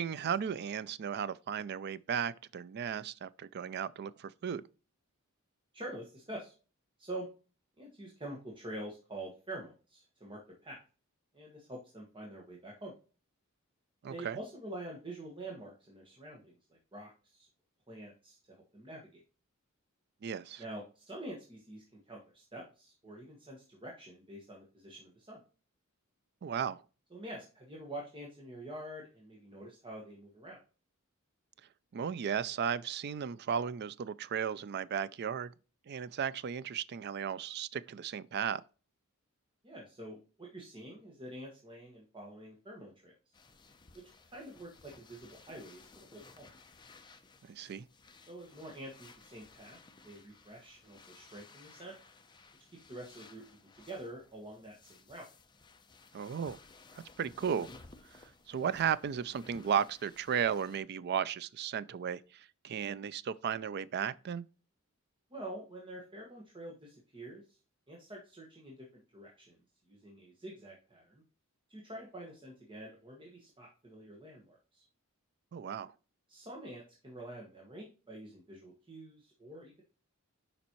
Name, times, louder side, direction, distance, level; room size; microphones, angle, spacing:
voice 1, 0.0-4.6 14.0-14.4 20.2-20.6 26.4-26.8 31.9-35.5 35.9-38.6 47.4-47.9 56.1-56.6 57.2-57.7 58.5-64.5 75.5-75.9, right 7 dB, 50° right, 0.4 m, -35 dB
voice 2, 5.7-6.5 7.0-7.3 7.8-10.8 11.3-12.9 14.1-16.6 16.9-17.5 17.9-19.2 20.6-25.4 27.1-30.6 39.6-43.1 43.9-44.0 44.3-46.5 48.3-49.8 50.0-51.9 52.7-55.2 65.3-67.6 67.9-69.6 69.9-71.2 71.7-74.8 76.3-79.8, right 1 dB, 25° right, 1.3 m, -47 dB
sound 1, 43.3-60.8, left 3 dB, 20° left, 0.7 m, -58 dB
7.0 x 5.2 x 3.0 m
head